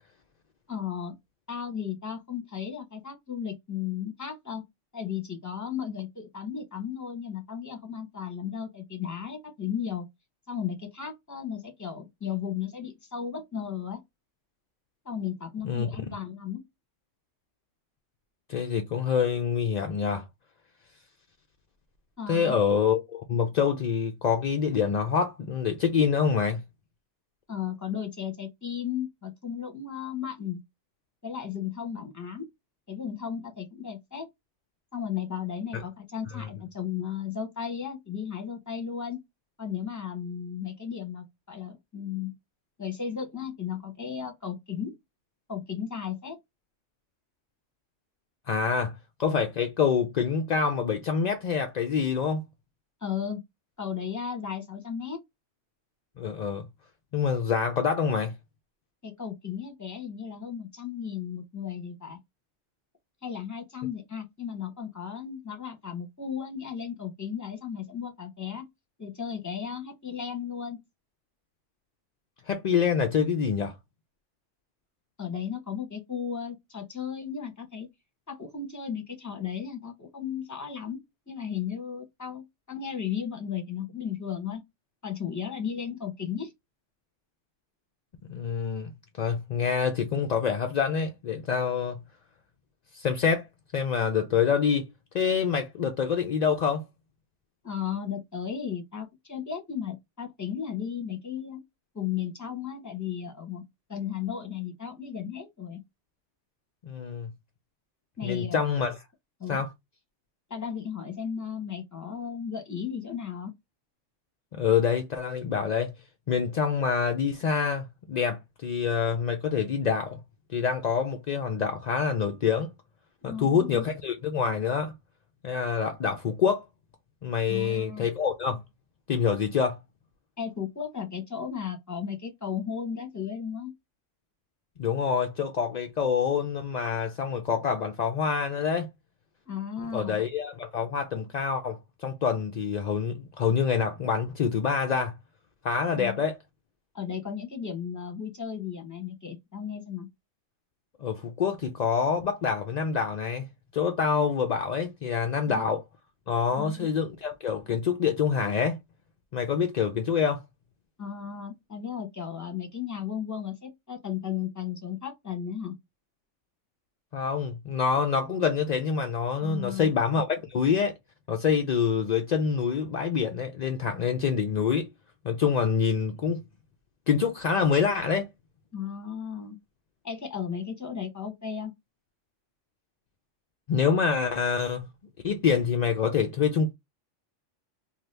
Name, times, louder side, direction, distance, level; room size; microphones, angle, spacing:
voice 1, 0.7-1.1 1.5-4.6 4.9-10.1 10.5-14.0 15.0-16.6 22.2-22.6 27.5-30.6 31.2-32.5 32.9-34.3 34.9-39.2 39.6-42.3 42.8-45.0 45.5-46.4 53.0-53.4 53.8-55.2 59.0-62.2 63.2-68.6 69.0-70.8 75.2-77.9 78.3-81.0 81.3-84.6 85.0-86.5 97.6-101.6 101.9-103.6 103.9-105.8 108.2-108.6 109.4-109.6 110.5-113.5 123.3-123.8 127.5-128.1 130.4-133.7 139.5-140.2 145.9-146.2 146.9-150.1 155.5-155.6 156.5-156.9 161.0-165.7 169.4-169.9 178.7-179.6 180.0-181.7, left 8 dB, 20° left, 0.7 m, -35 dB
voice 2, 18.5-20.2 22.3-26.6 35.7-35.8 36.3-36.4 48.5-48.9 49.2-52.4 56.2-56.7 57.1-58.3 72.5-73.7 88.3-88.9 89.2-92.0 92.9-93.4 93.7-94.9 95.1-96.8 106.8-107.3 108.2-109.0 109.5-109.7 114.5-115.9 116.3-120.2 120.5-122.7 123.2-124.9 125.4-126.7 127.2-128.6 129.1-129.8 134.8-138.9 139.9-145.1 145.6-146.3 151.0-153.5 153.7-155.8 156.3-158.8 159.3-160.4 167.1-170.9 171.3-174.9 175.2-176.4 177.1-178.3 183.7-184.9 185.2-186.7, left 6 dB, 70° left, 0.4 m, -26 dB
2.7 x 2.4 x 3.2 m
omnidirectional pair, 1.2 m